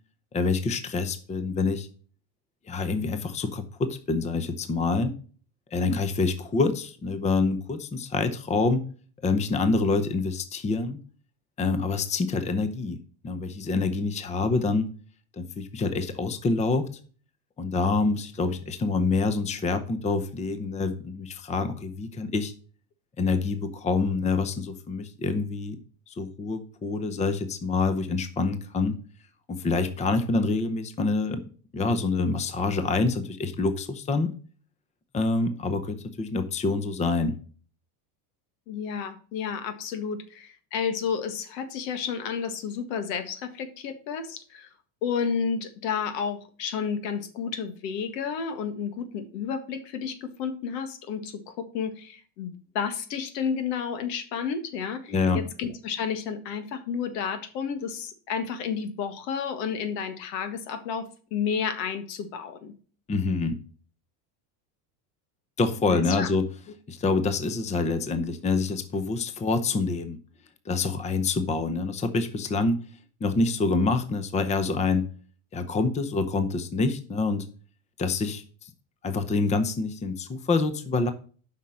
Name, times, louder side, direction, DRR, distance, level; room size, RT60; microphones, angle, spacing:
voice 1, 0.3-1.9 2.7-5.1 5.7-8.8 9.2-11.0 11.6-13.0 13.2-14.9 15.3-16.9 17.6-22.5 23.2-25.8 26.1-29.0 29.5-31.4 31.7-34.3 35.1-37.3 55.1-55.4 63.1-63.6 65.6-66.4 66.9-70.2 70.7-72.8 73.2-75.1 75.5-77.5 78.0-78.7 79.0-81.1, left 3 dB, 15° left, 10 dB, 0.7 m, -26 dB
voice 2, 38.7-44.7 45.0-62.7 65.9-66.3, left 6 dB, 85° left, 9 dB, 1.8 m, -31 dB
7.3 x 5.8 x 6.3 m, 0.41 s
cardioid pair, 140°, 48 cm